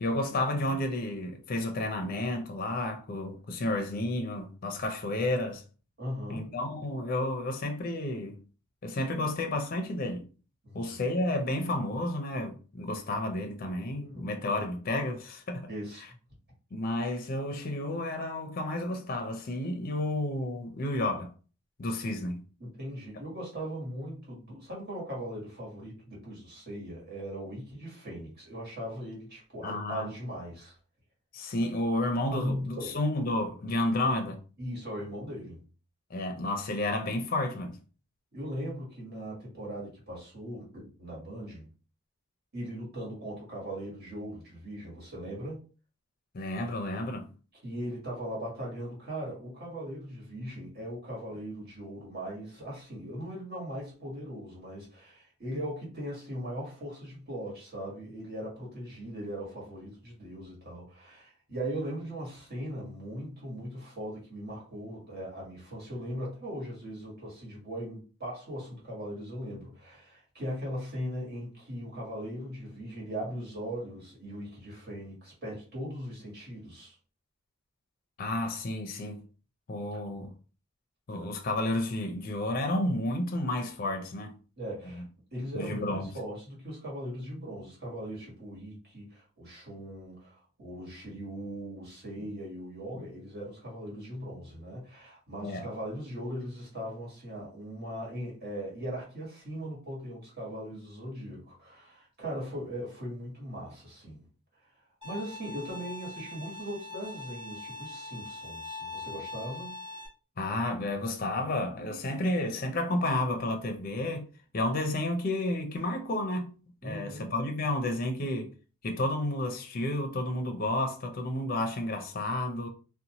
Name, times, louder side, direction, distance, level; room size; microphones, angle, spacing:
voice 1, 0.0-5.6 6.3-8.4 8.8-10.3 10.7-15.7 16.7-21.3 21.8-22.5 29.6-30.1 31.3-34.4 36.1-37.8 46.3-47.3 78.2-79.2 79.7-80.3 81.1-84.4 84.8-85.0 85.5-86.1 95.4-95.6 110.4-116.6 116.8-118.5 118.8-122.7, left 1 dB, 45° left, 0.5 m, -31 dB
voice 2, 6.0-6.5 10.6-11.0 14.0-14.2 15.7-16.1 22.6-30.7 32.3-33.0 34.6-35.6 38.3-41.7 42.5-45.6 47.6-77.0 84.6-85.0 85.3-104.2 105.0-109.8 116.8-117.3, equal, 50° right, 1.4 m, -39 dB
Bowed string instrument, 105.0-110.1, left 3 dB, 20° right, 0.8 m, -42 dB
2.6 x 2.2 x 2.9 m
head